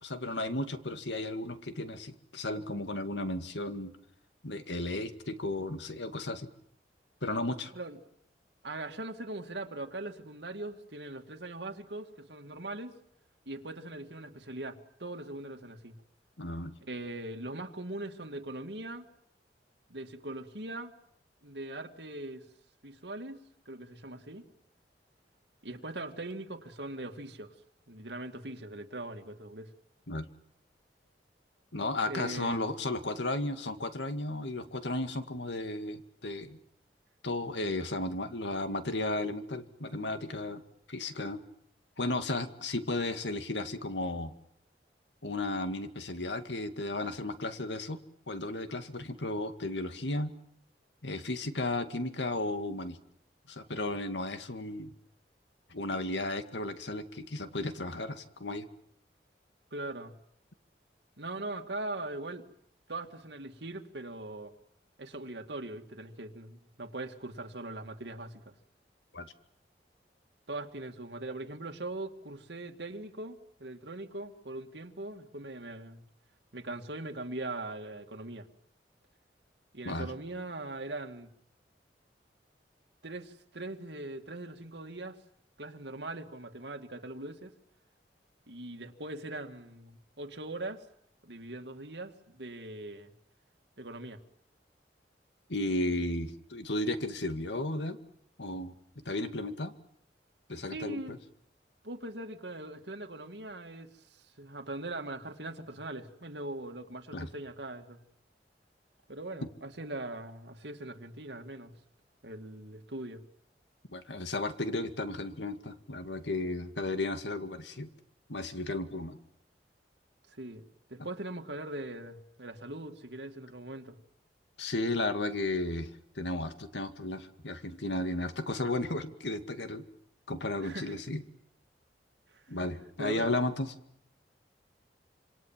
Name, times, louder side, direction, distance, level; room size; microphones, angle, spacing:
voice 1, 0.0-3.9 4.4-6.5 7.2-7.7 16.4-16.7 30.1-30.3 31.7-36.6 37.2-40.6 40.9-41.4 42.0-44.3 45.2-50.3 51.0-53.0 53.5-54.9 55.7-58.7 69.1-69.3 79.8-80.1 95.5-98.0 98.4-98.7 99.1-99.7 100.5-101.2 107.1-107.3 109.4-109.5 113.9-117.9 118.3-119.2 124.6-125.9 126.2-129.9 130.3-131.2 132.5-133.7, left 2 dB, 90° left, 2.2 m, -34 dB
voice 2, 8.6-12.9 13.5-16.0 16.8-19.1 19.9-20.9 21.4-22.5 22.8-23.4 23.7-24.4 25.6-27.5 27.9-29.7 32.0-32.7 59.7-60.1 61.2-62.5 62.9-64.5 65.0-68.5 70.5-76.0 76.5-78.5 79.7-81.3 83.0-85.2 85.6-87.5 88.5-90.8 91.2-93.1 93.8-94.2 100.6-101.1 101.8-104.1 104.4-108.0 109.1-111.8 112.2-113.2 120.3-120.6 120.9-124.0 130.6-130.9 132.3-132.5 133.0-133.4, right 2 dB, 75° right, 2.3 m, -41 dB
27.0 x 26.5 x 7.5 m
head